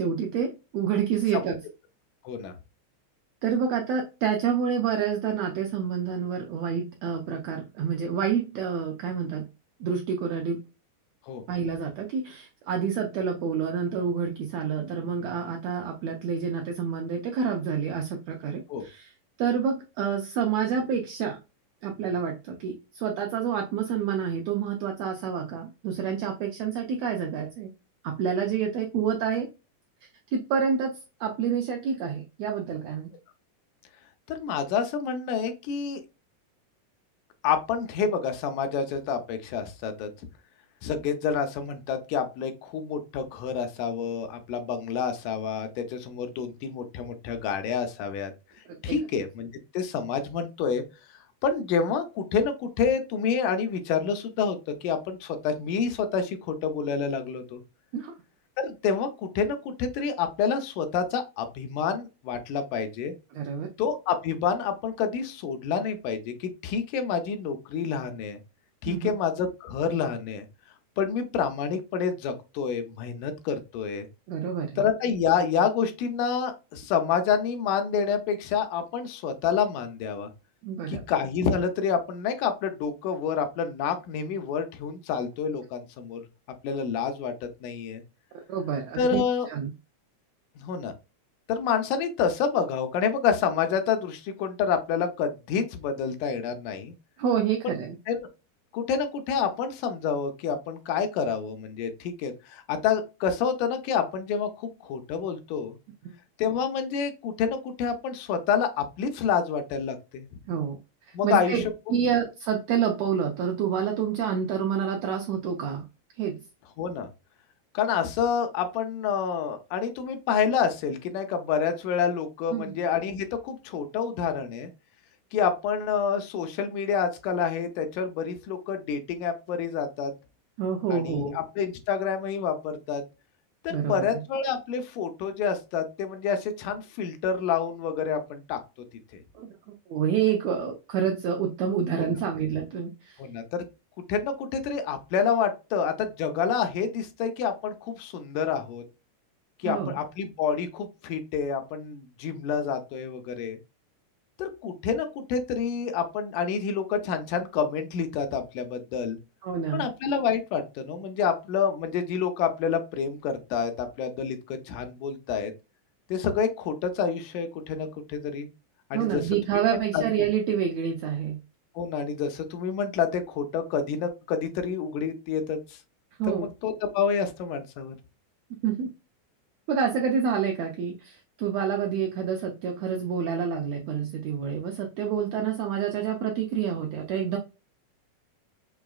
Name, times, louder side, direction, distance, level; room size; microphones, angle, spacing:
voice 1, 0.0-1.6 3.4-9.5 9.8-10.6 11.5-19.1 19.4-21.4 21.8-27.7 28.0-29.5 30.3-33.1 48.7-49.0 57.9-58.1 63.3-63.7 68.8-69.1 74.3-74.8 80.6-81.0 88.5-89.2 89.5-89.7 97.2-98.0 106.0-106.1 110.5-110.8 111.1-111.6 111.9-115.9 116.2-116.4 122.5-122.7 130.6-131.4 133.7-134.1 139.3-143.2 149.6-150.0 159.4-159.9 168.9-171.4 176.2-176.5 178.6-178.9 179.7-187.4, right 7 dB, 90° right, 1.4 m, -28 dB
voice 2, 34.3-36.0 37.4-40.1 40.8-48.3 48.8-50.8 51.4-54.6 54.8-57.6 58.6-63.1 63.8-68.4 68.8-70.5 71.0-74.1 74.8-80.3 80.9-86.2 86.6-88.0 89.0-89.5 90.6-90.9 91.5-96.9 97.6-97.7 98.1-98.2 98.7-105.8 106.4-110.3 111.1-111.6 116.8-117.1 117.7-124.7 125.3-130.1 130.9-133.0 133.6-138.6 143.2-143.6 144.1-148.8 149.6-153.6 154.4-159.2 159.7-165.5 166.1-168.5 168.9-169.2 169.7-170.0 171.8-175.8 176.2-178.0, left 6 dB, 85° left, 2.2 m, -28 dB
5.8 x 2.3 x 2.3 m
omnidirectional pair, 3.7 m